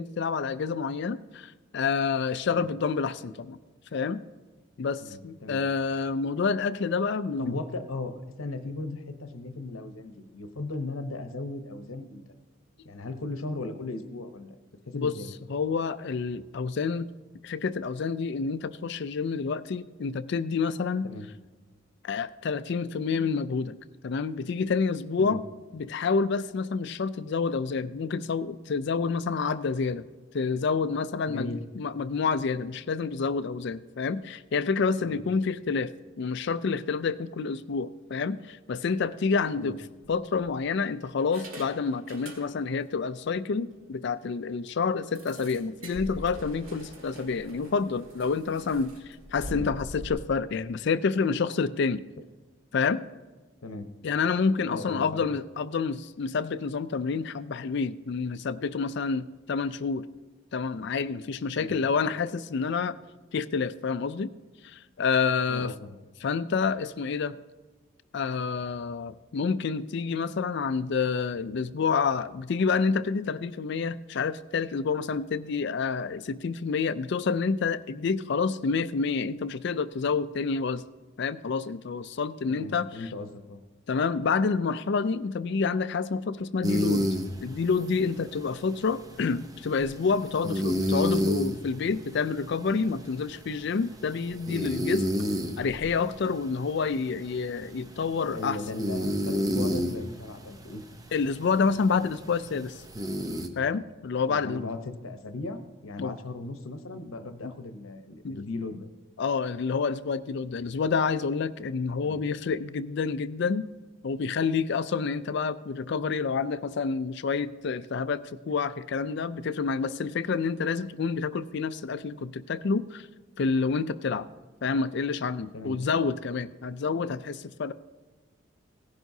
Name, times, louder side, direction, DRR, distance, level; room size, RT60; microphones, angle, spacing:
voice 1, 0.0-3.6 3.9-4.2 4.8-7.5 14.9-15.1 15.5-17.1 17.4-21.1 22.0-23.7 24.0-25.4 25.7-30.0 30.3-35.9 36.2-39.8 40.1-52.0 52.7-53.0 54.0-60.0 60.5-62.9 63.3-64.3 64.6-65.7 66.2-67.3 68.1-80.8 81.2-83.1 83.9-87.1 87.4-95.0 95.6-98.6 101.1-102.7 103.6-104.7 106.0-106.1 107.4-107.5 108.2-108.4 109.2-113.7 114.0-123.1 123.4-124.3 124.6-127.7, left 5 dB, 55° left, 13 dB, 0.4 m, -28 dB
voice 2, 5.0-5.6 7.4-12.2 12.8-14.6 14.9-15.3 21.0-21.3 25.2-25.4 31.3-31.6 35.0-35.2 39.6-39.7 49.5-49.7 53.6-53.9 54.6-55.3 61.6-61.8 65.5-66.0 82.5-83.6 98.2-100.8 104.3-108.9 112.0-112.2 125.5-125.8, left 2 dB, 85° left, 8 dB, 0.9 m, -37 dB
sound 1, 39.1-39.3 40.0-40.7 41.2-42.8 43.1-43.3 43.7-43.8 44.1-44.2 45.1-50.1, equal, 80° right, 2.0 m, -43 dB
sound 2, 86.6-103.5, equal, 20° right, 0.6 m, -32 dB
17.5 x 10.5 x 2.7 m, 1.3 s
head